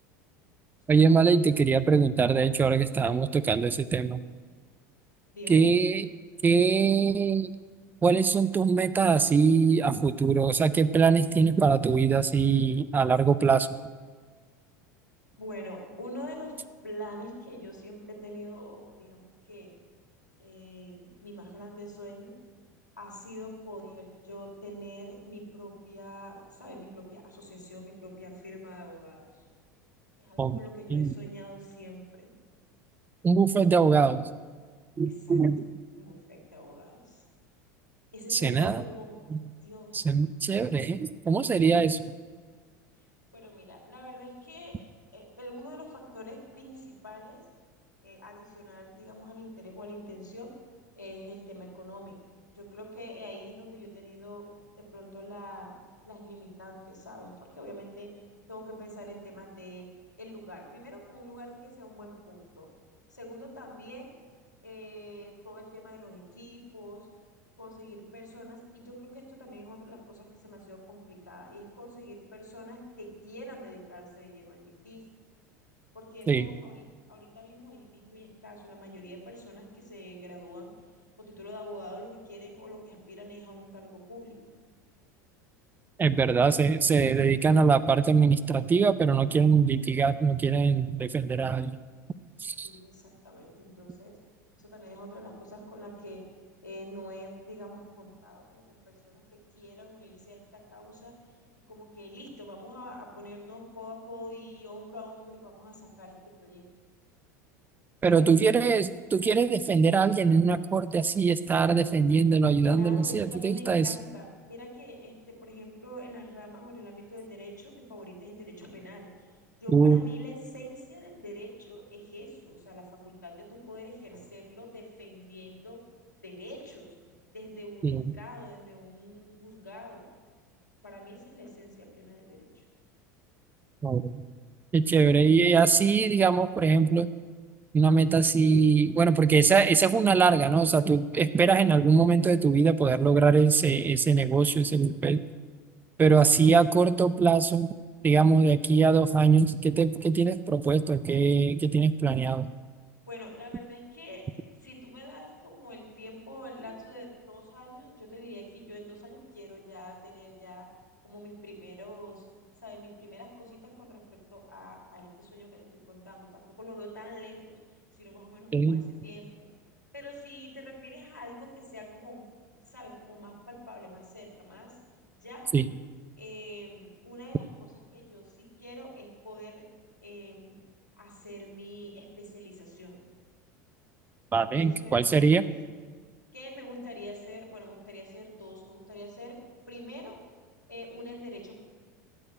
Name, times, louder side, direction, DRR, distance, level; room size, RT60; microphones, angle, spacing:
voice 1, 0.9-4.2 5.5-6.1 6.4-7.5 8.0-13.7 30.4-30.6 30.9-31.1 33.2-34.2 35.0-35.6 38.3-38.8 39.3-39.4 39.9-42.0 76.3-76.5 86.0-91.8 92.4-92.7 108.0-113.9 119.7-120.0 127.8-128.1 133.8-134.0 134.7-137.1 137.7-145.2 146.0-147.7 148.0-152.5 168.5-168.8 175.5-175.7 184.3-185.4, right 5 dB, 20° right, 15 dB, 0.6 m, -22 dB
voice 2, 5.3-5.7 15.4-16.5 16.8-19.7 20.4-22.3 23.0-29.4 30.2-32.4 35.0-35.4 36.0-37.2 38.1-39.9 43.3-44.8 45.1-47.4 48.0-50.5 50.9-52.1 52.5-54.4 54.8-55.8 56.0-58.1 58.5-59.9 60.2-62.7 63.1-64.1 64.6-67.1 67.6-75.0 75.9-80.7 81.2-84.4 92.6-94.1 94.6-96.2 96.6-101.1 101.7-106.1 106.4-106.6 108.0-108.5 112.6-119.1 119.6-125.8 126.2-126.9 127.3-130.1 130.8-132.6 146.4-146.5 153.1-160.7 161.0-162.3 162.6-164.0 164.3-167.6 167.9-169.5 169.9-172.3 172.7-174.7 175.2-175.5 176.2-179.6 180.0-180.6 181.0-183.0 184.5-185.0 185.3-185.5 186.3-189.3 189.7-190.2 190.7-191.6, equal, 90° left, -2 dB, 3.2 m, -45 dB
12.5 x 8.7 x 9.5 m, 1.5 s
figure-of-eight pair, 75°, 10 cm